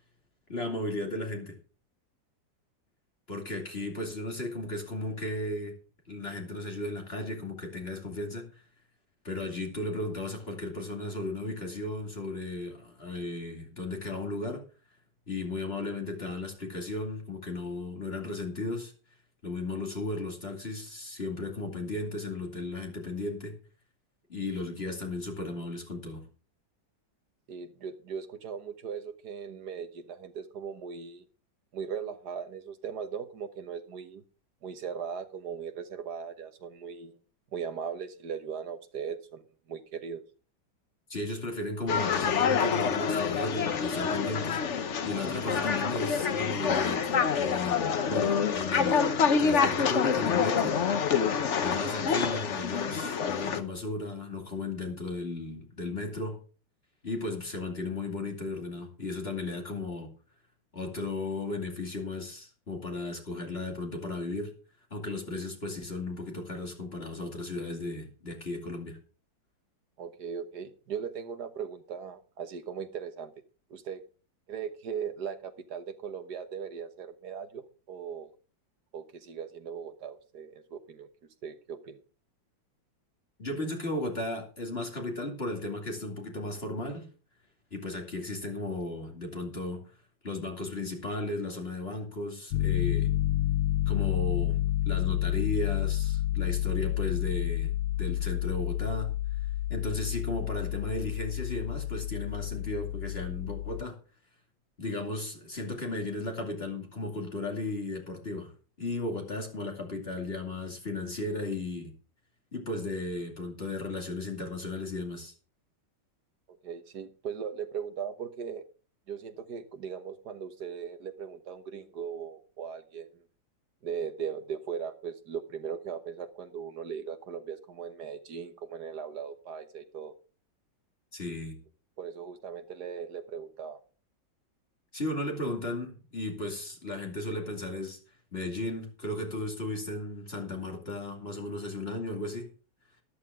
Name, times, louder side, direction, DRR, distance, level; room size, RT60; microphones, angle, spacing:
voice 1, 0.5-1.6 3.3-5.8 6.1-8.6 9.2-14.6 15.3-18.9 19.4-23.6 24.3-26.2 41.1-49.0 49.4-50.8 51.6-56.4 57.0-60.1 60.7-64.5 64.9-69.0 83.4-87.1 87.7-89.8 90.2-93.1 93.9-94.6 94.8-97.7 98.0-99.1 99.7-104.0 104.8-108.5 108.8-111.9 112.5-115.3 131.1-131.6 134.9-138.0 138.3-142.5, left 2 dB, 30° left, 2 dB, 2.7 m, -35 dB
voice 2, 27.5-31.2 31.7-34.2 34.6-37.2 37.5-40.2 70.0-73.3 73.7-74.0 74.5-78.3 78.9-81.1 81.4-82.0 116.5-118.6 119.1-123.2 123.8-130.1 132.0-133.8, right 7 dB, 60° right, 9 dB, 1.7 m, -38 dB
sound 1, 41.9-53.6, left 6 dB, 50° left, 1.0 m, -27 dB
Piano, 92.5-103.8, left 14 dB, 85° left, 1.5 m, -30 dB
13.5 x 11.5 x 3.6 m, 0.37 s
omnidirectional pair, 2.1 m